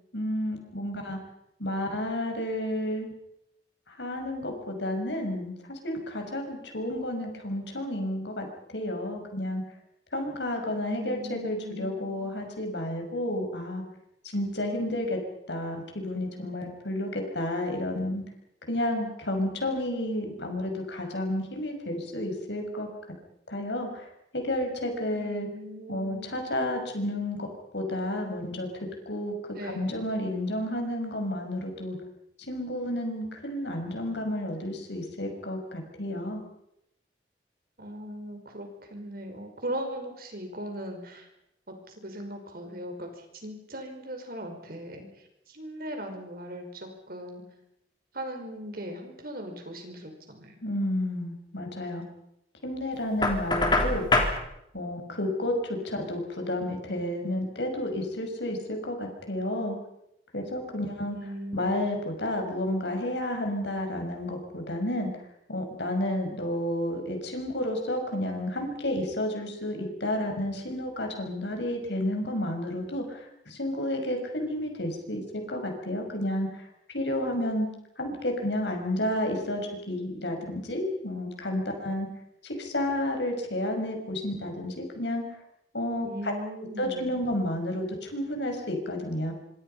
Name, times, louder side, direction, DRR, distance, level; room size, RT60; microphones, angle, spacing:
voice 1, 0.1-1.2 1.6-3.1 3.9-9.6 10.1-13.8 14.2-15.2 15.5-18.2 18.7-22.9 23.5-24.1 24.3-25.5 25.9-27.5 27.7-28.7 29.1-29.3 29.6-32.0 32.5-36.4 50.6-52.0 52.6-54.1 54.7-59.8 60.3-61.2 61.5-65.1 65.5-76.7 76.9-77.7 78.0-82.1 82.4-85.3 85.7-86.3 86.8-89.3, left 1 dB, 75° left, 3 dB, 6.1 m, -31 dB
voice 2, 10.9-12.3 25.1-26.5 29.6-30.0 37.8-41.3 41.7-43.1 43.4-45.1 45.5-47.4 48.1-50.6 61.1-61.8 86.0-87.1, equal, 55° right, 4 dB, 5.4 m, -39 dB
Knock, 53.2-54.4, left 2 dB, 25° left, 3.7 m, -24 dB
26.5 x 26.0 x 5.7 m, 0.82 s
head